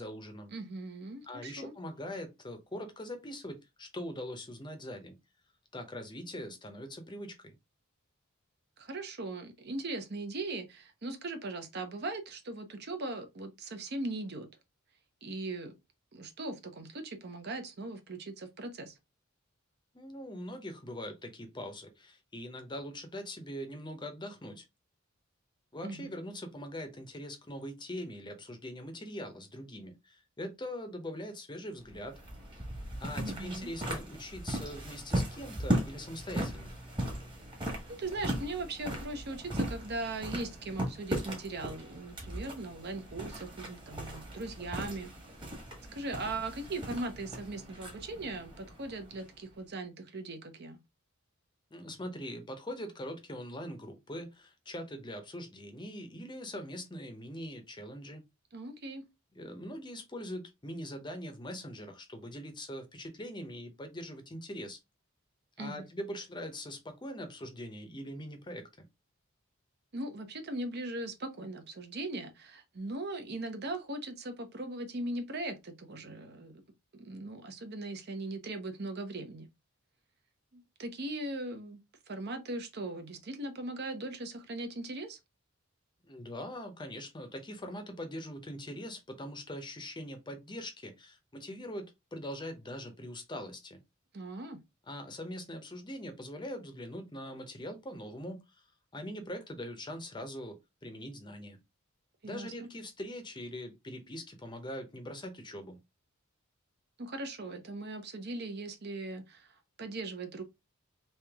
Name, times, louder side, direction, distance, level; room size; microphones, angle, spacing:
voice 1, 0.0-0.5 1.3-5.2 5.7-7.5 19.9-24.7 25.7-32.2 33.0-36.7 51.7-58.2 59.4-64.8 65.6-68.9 86.0-93.8 94.9-98.7 98.9-100.6 100.8-101.6 102.2-105.8, equal, 20° left, 0.7 m, -42 dB
voice 2, 0.5-1.7 8.8-14.5 15.2-15.7 16.1-18.9 25.8-26.1 33.2-33.7 37.6-45.1 45.9-50.8 58.5-59.0 65.6-65.9 69.9-76.5 76.9-79.5 80.5-81.8 82.1-85.2 94.1-94.6 102.2-102.7 107.0-110.4, right 2 dB, 50° right, 0.7 m, -39 dB
sound 1, 31.8-49.5, right 1 dB, 25° right, 1.3 m, -38 dB
3.3 x 2.8 x 3.4 m
head